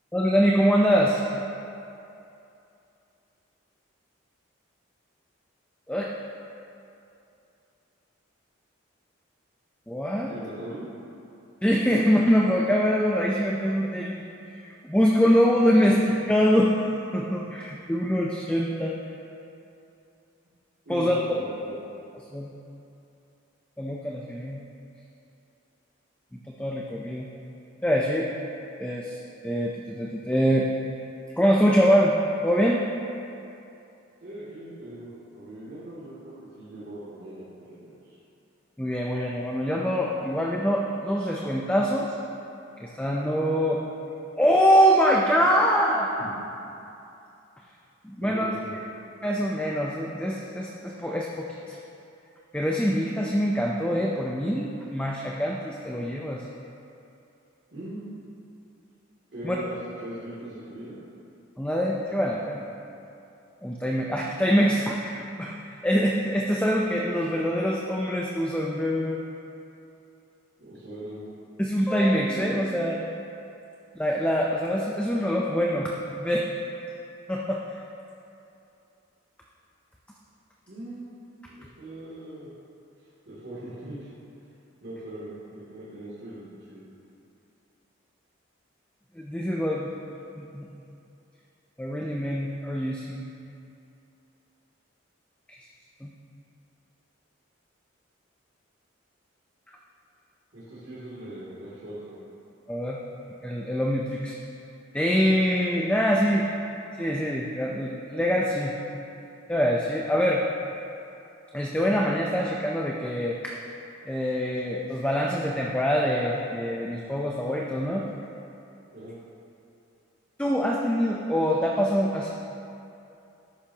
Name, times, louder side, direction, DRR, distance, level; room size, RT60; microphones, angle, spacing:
voice 1, 0.1-1.2 5.9-6.1 9.9-10.3 11.6-14.2 14.5-19.0 20.9-21.2 22.3-22.5 23.8-24.6 26.3-27.3 27.8-28.3 28.8-29.2 29.4-30.7 31.4-32.1 32.4-32.8 38.8-42.1 42.8-43.8 44.4-46.1 48.0-48.5 49.2-51.8 52.5-56.4 59.4-59.6 61.6-62.6 63.6-69.2 71.6-73.1 74.0-76.5 77.3-77.8 89.2-89.9 90.4-90.7 91.8-93.2 96.0-96.1 102.7-103.0 103.4-104.3 104.9-106.5 107.0-108.7 109.5-110.4 111.5-113.6 114.1-118.0 120.4-122.3, equal, 5° left, -2 dB, 0.6 m, -24 dB
voice 2, 10.3-10.9 15.8-16.1 20.8-21.8 34.2-38.1 46.2-46.3 48.2-48.7 57.7-58.0 59.3-61.0 70.6-71.3 80.7-81.1 81.6-82.5 83.0-84.1 84.8-86.8 100.5-102.2 118.9-119.1, right 1 dB, 60° right, -12 dB, 2.8 m, -40 dB
13.0 x 11.5 x 2.9 m, 2.7 s
head